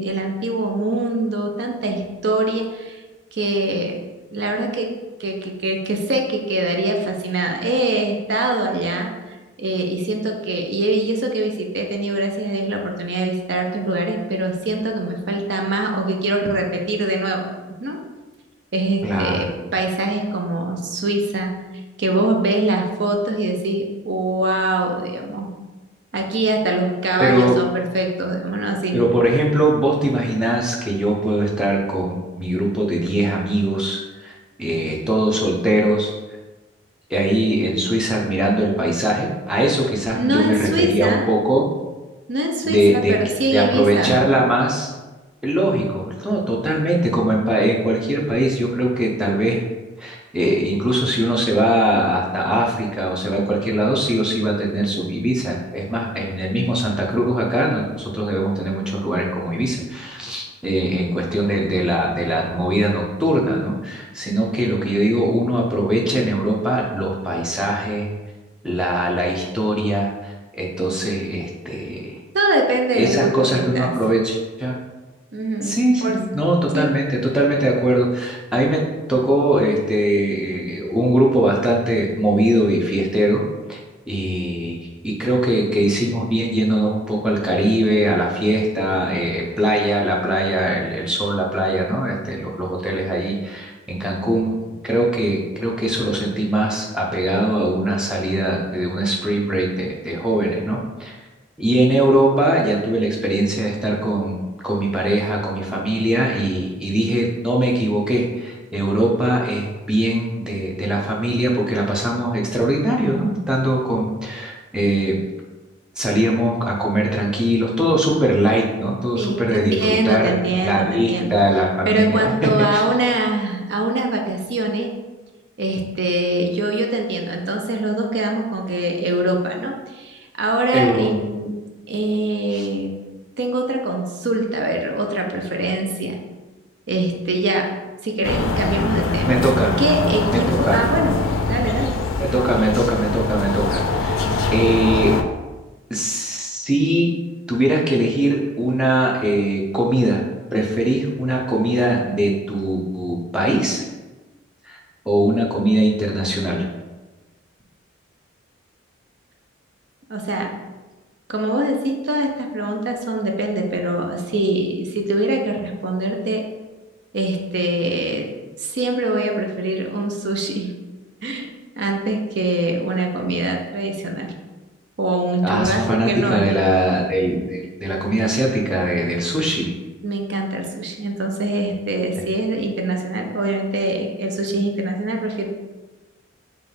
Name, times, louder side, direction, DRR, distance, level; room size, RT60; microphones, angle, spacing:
voice 1, 0.0-3.0 3.3-4.0 4.3-4.9 5.2-9.1 9.6-17.5 17.8-18.0 18.7-21.5 22.0-25.5 26.1-29.0 40.1-41.3 42.3-44.2 72.3-73.9 75.3-76.2 76.7-76.9 119.1-121.3 121.9-124.9 125.6-131.5 131.9-132.9 133.4-136.2 136.9-137.7 138.0-139.5 139.8-141.2 141.5-141.9 160.1-160.5 161.3-166.5 167.1-168.3 168.6-170.7 171.2-174.3 175.0-176.5 180.0-185.5, right 1 dB, 55° right, 3 dB, 0.5 m, -23 dB
voice 2, 19.0-19.4 27.2-27.6 28.9-36.1 37.1-41.7 42.6-43.2 43.5-44.9 45.4-49.6 50.0-68.1 68.6-72.2 72.9-74.8 75.6-78.8 79.1-83.8 84.1-84.8 85.0-94.5 94.8-101.1 101.6-115.2 116.0-122.8 130.7-131.1 132.5-132.7 139.2-139.8 140.3-140.8 142.2-144.2 144.5-145.2 145.9-147.2 147.5-150.2 150.5-153.8 154.7-154.8 155.1-156.7 175.4-179.7, right 1 dB, 5° right, -3 dB, 0.5 m, -21 dB
sound 1, 138.2-145.2, left 3 dB, 80° left, 0.4 m, -22 dB
5.0 x 2.4 x 3.3 m, 1.2 s
head